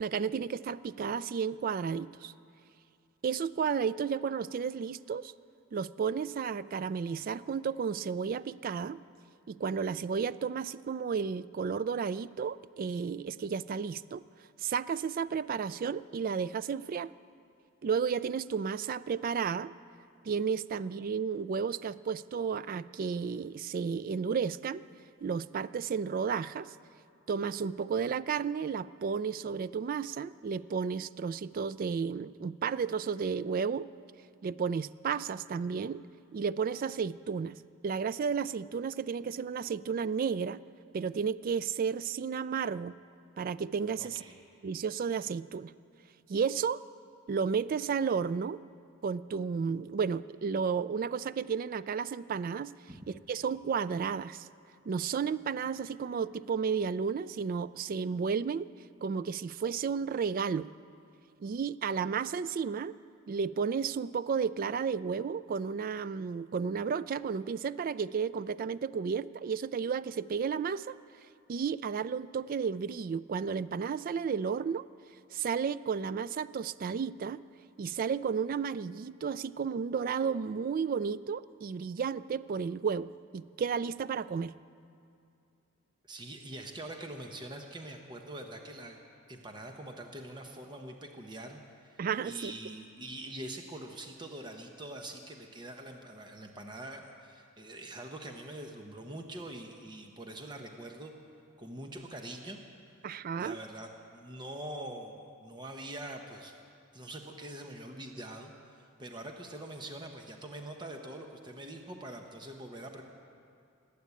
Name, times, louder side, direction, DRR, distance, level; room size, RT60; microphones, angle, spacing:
voice 1, 0.0-2.3 3.2-5.3 5.7-9.0 9.5-14.2 14.6-17.1 17.8-19.7 20.2-24.9 25.2-26.7 27.3-33.9 34.4-36.0 36.3-37.6 37.8-40.6 40.9-42.9 43.4-44.2 44.6-45.7 46.3-46.8 47.3-48.6 49.0-52.7 53.3-54.5 54.9-58.7 59.0-60.7 61.4-62.9 63.3-71.0 71.5-74.8 75.3-77.4 77.8-84.5 92.0-92.5 103.0-103.6, right 6 dB, 40° right, 16 dB, 0.3 m, -32 dB
voice 2, 44.0-44.4 52.9-53.0 86.1-89.0 89.3-101.1 101.6-102.6 103.4-106.5 106.9-113.0, right 1 dB, 20° right, 3 dB, 0.9 m, -44 dB
20.0 x 8.5 x 8.4 m, 2.5 s
head